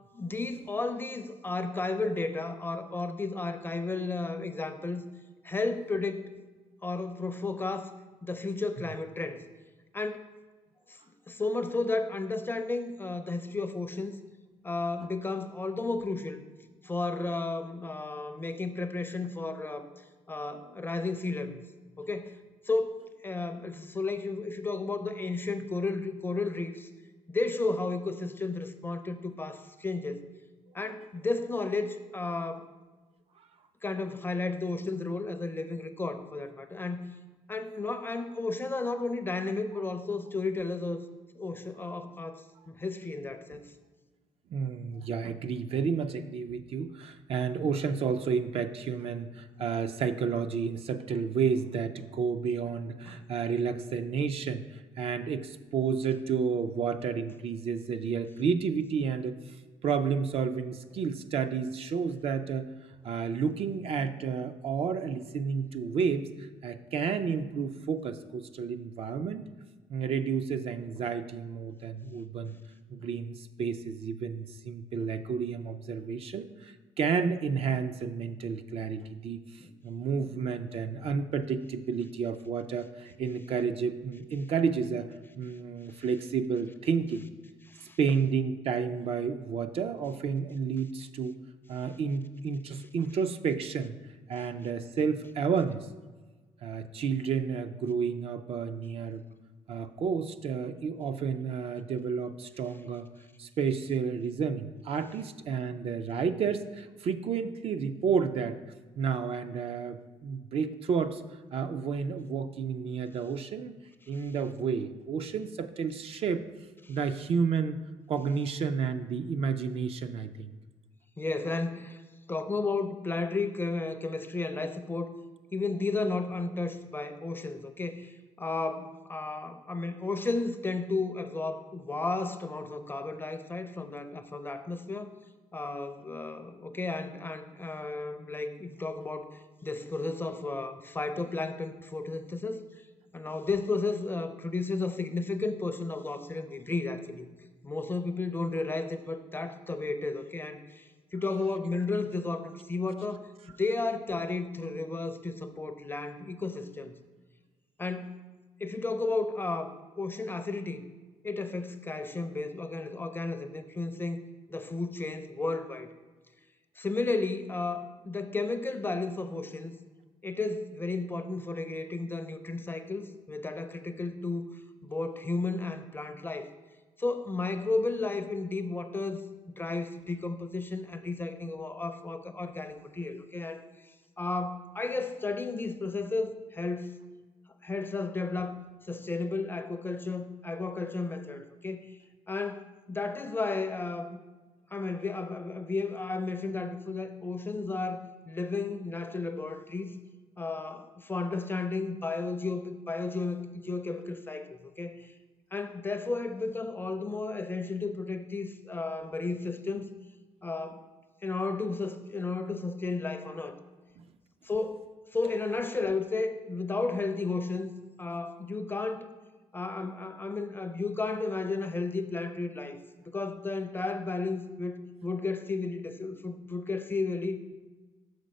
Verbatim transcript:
These all these archival data or, or these archival uh, examples help predict or pro- forecast the future climate trends. And so much so that understanding uh, the history of oceans uh, becomes all the more crucial for um, uh, making preparation for uh, uh, rising sea levels. Okay, so uh, so like if, if you talk about the ancient coral coral reefs, they show how ecosystems responded to past changes, and this knowledge uh, kind of highlights the ocean's role as a living record for that matter. And and not and oceans are not only dynamic but also storytellers of ocean of, of history in that sense. Mm, yeah, I agree. Very much agree with you. And oceans also impact human uh, psychology in subtle ways that go beyond uh, relaxation. And exposure to water increases the real creativity and problem-solving skills. Studies shows that uh, uh, looking at uh, or listening to waves uh, can improve focus. Coastal environment mm, reduces anxiety more than urban green spaces. Even simple aquarium observation can enhance a mental clarity. The movement and unpredictability of water encourage, encourages a mm, flexible thinking. Spending time by water often leads to uh, in, intros- introspection and uh, self-awareness. Uh, children uh, growing up uh, near uh, coast uh, you often uh, develop stronger spatial reasoning. Artists and uh, writers frequently report that now, and uh, breakthroughs uh, when walking near the ocean in the way ocean subtle shape the human cognition and the imagination, I think. Yes, and talking about planetary chem- chemistry and life support, even these are not untouched by oceans. Okay, uh, uh, I mean, oceans tend to absorb vast amounts of carbon dioxide from that uh, from the atmosphere. Uh, uh, okay, and and uh, like if you talk about this process of uh, phytoplankton photosynthesis, and now this process uh, produces a significant portion of the oxygen we breathe. Actually, most of the people don't realize it, but that's the way it is. Okay, and if you talk about minerals dissolved in seawater, they are carried through rivers to support land ecosystems. And if you talk about uh, ocean acidity, it affects calcium-based organis- organisms, influencing the food chains worldwide. Similarly, uh, the chemical balance of oceans, it is very important for regulating the nutrient cycles that are critical to both human and plant life. So, microbial life in deep waters drives decomposition and recycling of, of orga- organic material. Okay, and uh, I guess studying these processes helps helps us develop sustainable aquaculture aquaculture methods. Okay, and that is why uh, I mean we, uh, uh, we have, I mentioned that before, that oceans are living natural laboratories uh, for understanding biogeo biogeochemical cycles. Okay, and therefore it becomes all the more essential to protect these uh, marine systems uh, in order to sus- in order to sustain life on Earth. So, so in a nutshell, I would say without healthy oceans, uh, you can't. Uh, um, uh, I mean, uh, you can't imagine a healthy planetary life because the entire balance would, would get severely dis- would, would get severely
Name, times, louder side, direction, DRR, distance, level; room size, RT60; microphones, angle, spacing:
voice 1, 0.1-5.0 5.4-6.3 6.8-7.9 8.2-9.4 9.9-10.3 10.9-11.0 11.3-14.2 14.6-16.4 16.8-21.6 22.0-22.4 22.6-26.9 27.3-30.2 30.7-32.7 33.8-37.1 37.5-41.0 41.4-43.7 73.0-73.1 79.6-79.7 80.2-80.3 85.9-86.0 87.7-88.0 114.1-114.3 116.8-117.0 121.2-122.0 122.3-125.1 125.5-135.1 135.5-142.6 143.1-147.3 147.6-153.3 153.6-156.9 157.8-158.1 158.6-160.9 161.2-164.2 164.5-165.9 166.8-169.7 170.2-174.5 174.8-176.5 177.0-186.9 187.6-188.6 188.9-191.8 192.3-194.2 194.7-200.0 200.4-205.1 205.5-209.9 210.4-210.9 211.2-213.6 214.4-214.9 215.1-217.7 218.0-219.1 219.5-222.8 223.1-227.6, left 3 dB, 20° left, 8 dB, 0.4 m, -33 dB
voice 2, 44.5-59.6 59.8-62.7 63.0-69.5 69.9-72.6 72.9-85.1 85.3-87.2 88.0-91.4 91.7-94.0 94.3-95.9 96.6-99.2 99.7-103.1 103.4-108.6 109.0-111.2 111.5-113.7 114.1-116.4 116.9-117.8 118.1-120.5 214.0-214.1, right 6 dB, 55° right, 9 dB, 0.4 m, -31 dB
6.5 x 4.1 x 5.2 m, 1.3 s
cardioid pair, 110°, 12 cm